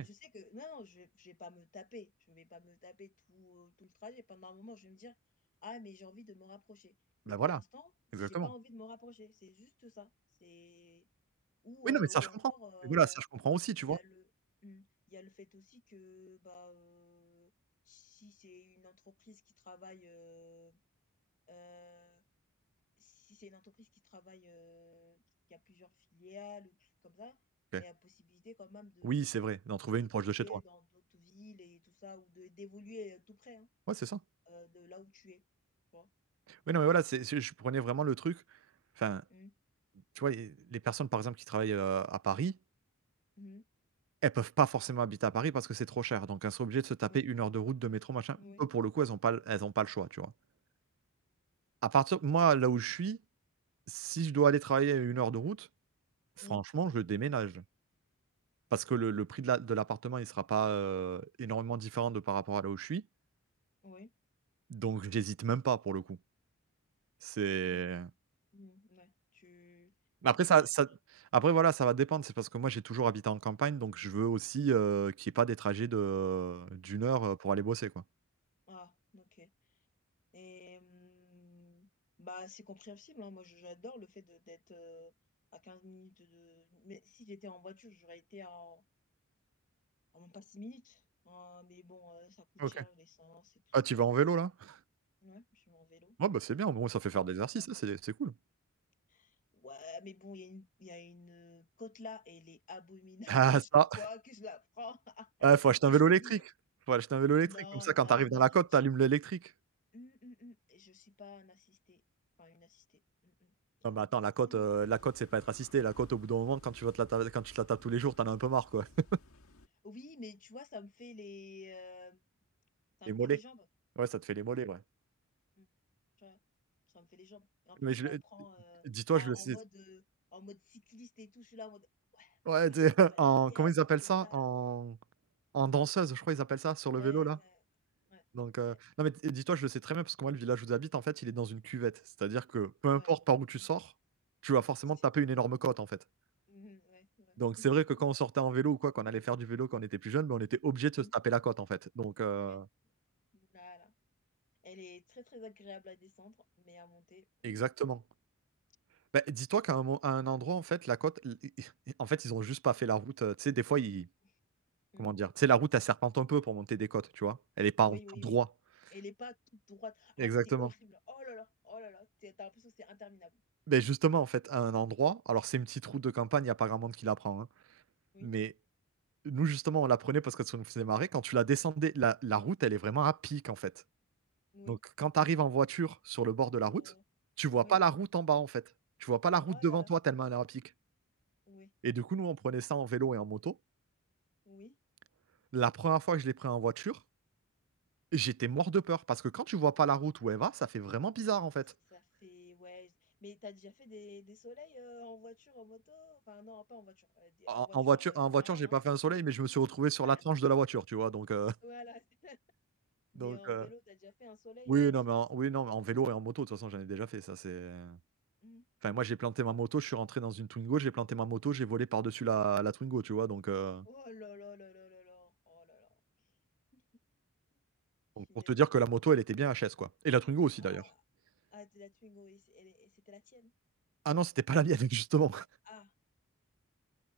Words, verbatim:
Je sais que non, non, je vais je vais pas me taper, je vais pas me taper tout, heu, tout le trajet. Pendant un moment, je vais me dire: «Ah mais j'ai envie de me rapprocher». Mais Bah, pour voilà, l'instant, j'ai pas exactement. envie de me rapprocher, c'est juste ça. C'est ou, Oui, non, mais heu, ça, ou je comprends. encore, Et voilà, ça, heu, je comprends aussi, tu il y vois? a le mmh, il y a le fait aussi que, bah, heu, si c'est une entreprise qui travaille, heu heu, si c'est une entreprise qui travaille, heu, qui a plusieurs filiales ou quelque chose comme ça, il OK. y a possibilité quand même Oui, c'est de vrai, d'en trouver une proche de chez d'évoluer toi. dans d'autres villes et tout ça ou de d'évoluer, heu, tout près, hein, Ouais, c'est ça. heu, de là où tu es, tu vois? Oui, non, mais voilà, c'est c'est je prenais vraiment le truc, enfin, Mmh. tu vois, et les personnes, par exemple, qui travaillent, heu, à Paris, Mmh mh. elles peuvent pas forcément habiter à Paris parce que c'est trop cher, donc elles sont obligées de se taper Oui, une heure de route, de métro, machin. Eux, oui. pour le coup, elles ont pas l elles ont pas le choix, tu vois? À partir moi, là où je suis, si je dois aller travailler à une heure de route, Mmh. franchement, je déménage. Parce que le le prix de l'a de l'appartement, il sera pas, heu, énormément différent de par rapport à là où je suis, Oui. donc j'hésite même pas pour le coup. Mmh. C'est Mmh. Ouais, tu Mais après ça ça tu après voilà, ça va dépendre, c'est parce que moi j'ai toujours habité en campagne, donc je veux aussi, heu, qu'il y ait pas des trajets de d'une heure, heu, pour aller bosser, quoi. ah, OK et mmh, bah, c'est compréhensible, hein. Moi, je j'adore le fait de d'être, heu, à quinze minutes de mais si j'étais en voiture, j'aurais été en en même pas six minutes. Hein, mais bon, heu, ça coûte OK. cher l'essence et tout Ah, tu vas ça. en vélo, là? Ouais, je vais en vélo. Ouais, bah, c'est bien, au moins ça fait faire de l'exercice, ça, c'est c'est cool. Ouais, mais bon, il y a une il y a une, heu, côte là, elle est abominable à Ah chaque ça, fois que je la prends. ah, faut acheter un vélo Je me électrique. Faut acheter un vélo électrique, comme ça non, quand tu bah, arrives dans la côte, tu allumes l'électrique. mmh, mmh mh, et je suis pas un assisté, enfin une assistée. Mmh mh. Non, mais attends, la côte, Non. heu, la côte, c'est pas être assisté. La côte, au bout d'un moment, quand tu vas te la ta quand tu te la tapes tous les jours, tu en as un peu marre, quoi. Oui, mais tu vois, ça me fait les, heu, ça Les me fait les mollets. jambes. Ouais, ça te fait les mollets, ouais. Mmh. Tu vois? Ça me fait les jambes et en Mais plus, je je la le prends, heu, dis-toi, je en le en sais. mode, heu, en mode cycliste et tout. Je suis là en mode: «Ouais, Ouais, tu sais, on va en éviter comment la ils appellent ça? Cortina». En en danseuse, je crois, ils appellent ça, sur le vélo, Ouais, là. ouais, ouais, Donc, heu, ouais. non, mais d dis-toi, je le sais très bien parce que moi, le village où j'habite, en fait, il est dans une cuvette. C'est-à-dire que peu Ouais, importe par où tu sors, tu vas forcément te c'est taper une énorme côte, en fait. mmh mh, ouais, ouais. Donc c'est vrai que quand on sortait en vélo ou quoi, qu'on allait faire du vélo quand on était plus jeune, bah, on était obligé de se Mmh. taper la côte, en fait. Donc, heu, Ouais, voilà. Elle est très, très agréable à descendre, mais à monter, exactement. Bah, dis-toi qu'à un mo à un endroit, en fait, la côte, l i en fait, ils ont juste pas fait la route, heu, tu sais, des fois, ils comment mmh. dire? Tu sais, la route, elle serpente un peu pour monter des côtes, tu vois? Elle est pas en Oui, tout oui, droit. elle est pas toute droite. Ah, c'est Exactement. horrible. Oh là là, oh là là, tu es tu as l'impression que c'est interminable. Beh, justement, en fait, à un endroit, alors c'est une petite route de campagne, il y a pas grand monde qui la prend, hein, Oui. mais nous, justement, on la prenait parce que ça nous faisait marrer. Quand tu la descendais, la la route, elle est vraiment à pic, en fait. Oui. Donc quand tu arrives en voiture sur le bord de la route, Heu, tu vois pas oui. la route en bas, en fait. Tu vois pas la route devant Ah! toi tellement elle est à pic, Oui, et du coup, nous, on prenait ça en vélo et en moto. oui. La première fois que je l'ai pris en voiture, j'étais mort de peur parce que quand tu vois pas la route où elle va, ça fait vraiment bizarre, en fait. Ça fait ouais, mais tu as déjà fait des des soleils, heu, en voiture, en moto? Enfin non, pas en voiture, heu, des en En en voiture, voiture en voiture, j'ai pas généralement. fait un soleil, mais je me suis retrouvé sur la tranche de la voiture, tu vois? Donc, heu, Voilà, mais donc, en heu, vélo, tu as déjà fait un soleil, oui, heu, non, mais en oui, non, mais en vélo et en moto, de toute façon, j'en ai déjà fait, ça, c'est mmh, enfin, moi, j'ai planté ma moto, je suis rentré dans une Twingo, j'ai planté ma moto, j'ai volé par-dessus la la Twingo, tu vois? Donc, heu, oh là là là là là là, oh là là, donc pour te dire que la j'imagine. moto, elle était bien H S, quoi, et la Twingo aussi, Oh! d'ailleurs. Ah, de la Twingo et c'est elle est et c'était la tienne? Ah non, c'était pas la mienne, justement. Ah!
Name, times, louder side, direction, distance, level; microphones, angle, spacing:
voice 1, 0.0-5.2 5.6-7.0 7.2-10.1 10.4-11.1 11.6-13.2 13.8-14.3 14.6-17.5 17.9-20.8 21.5-22.2 23.0-25.2 25.5-27.4 27.8-29.4 30.0-33.7 34.5-35.4 35.9-36.1 36.7-37.1 39.3-39.5 43.4-43.6 47.1-47.3 48.4-48.6 56.4-56.6 63.8-64.1 67.7-67.9 68.5-69.9 70.4-70.7 77.3-77.4 78.7-79.5 80.3-81.9 82.2-85.1 85.5-88.8 90.1-94.2 95.2-96.2 97.2-97.9 99.1-103.7 104.0-105.3 105.9-106.4 107.4-108.4 108.7-108.8 109.9-112.0 112.4-113.5 113.8-114.1 114.4-114.6 119.8-122.2 123.0-123.7 125.6-125.7 126.2-126.4 126.9-128.9 129.1-130.0 130.3-131.9 132.1-132.4 132.6-132.8 133.5-133.7 134.0-134.5 135.6-135.8 136.9-137.6 138.1-138.2 138.7-138.8 142.9-143.1 146.5-148.0 151.0-151.1 152.4-152.6 153.3-153.9 154.6-157.7 164.9-165.2 167.8-168.4 168.9-173.4 178.1-178.3 184.5-184.8 186.6-187.0 187.5-187.8 189.5-189.9 191.5-191.7 194.5-194.8 201.9-208.7 209.1-209.2 210.0-210.2 211.6-212.4 213.1-215.0 218.4-218.6 218.9-219.0 219.5-219.6 223.8-225.9 226.7-226.8 228.2-228.6 230.6-230.9 231.5-233.5 235.7-235.9, left 3 dB, 35° left, 0.9 m, -52 dB
voice 2, 7.3-7.6 8.1-8.5 11.8-12.3 12.8-14.0 27.7-27.8 29.0-30.6 33.9-34.2 36.7-38.4 39.0-39.2 40.2-42.5 44.2-50.3 51.8-53.2 53.9-55.7 56.5-57.6 58.7-63.0 64.7-66.2 67.2-68.1 70.2-70.9 71.3-77.9 92.6-92.8 93.7-94.8 96.2-98.3 103.3-103.9 105.4-106.4 106.9-107.5 108.0-109.4 113.8-119.1 123.1-123.4 124.0-124.8 127.8-128.2 128.8-129.6 132.5-135.0 135.5-137.4 138.3-143.9 144.4-145.9 147.4-152.7 157.4-158.0 159.1-161.7 162.0-164.1 165.0-168.0 168.2-168.5 170.2-170.7 173.7-177.5 178.2-178.5 179.2-183.7 184.7-186.9 187.4-188.6 189.0-190.6 191.8-193.6 195.5-197.0 198.1-201.7 207.5-211.5 213.2-213.7 214.7-218.0 218.8-223.9 228.2-230.8 234.1-235.5, right 7 dB, 65° right, 0.3 m, -31 dB
sound 1, 114.7-119.7, left 2 dB, 80° left, 1.9 m, -57 dB
head